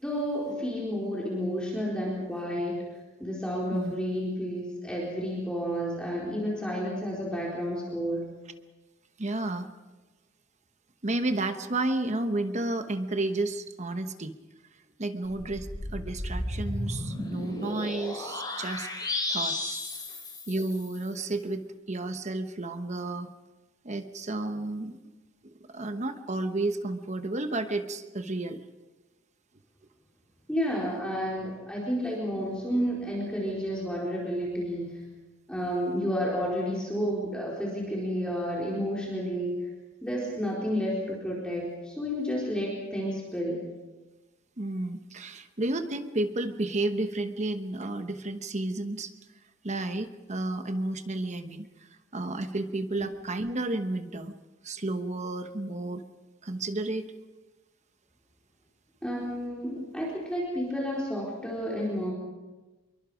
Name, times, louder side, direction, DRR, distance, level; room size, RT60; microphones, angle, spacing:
voice 1, 0.0-2.7 3.2-8.2 30.5-35.0 35.5-39.5 40.0-43.6 59.0-62.1, equal, 5° left, -5 dB, 4.3 m, -31 dB
voice 2, 9.2-9.7 11.0-14.3 15.0-18.9 19.3-19.8 20.5-23.3 23.8-25.0 25.4-28.6 44.6-49.1 49.6-54.3 54.6-56.1 56.4-57.0, right 2 dB, 35° right, 8 dB, 1.1 m, -32 dB
sound 1, 15.2-21.1, left 1 dB, 20° left, 6.0 m, -34 dB
27.0 x 23.0 x 5.1 m, 1.2 s
head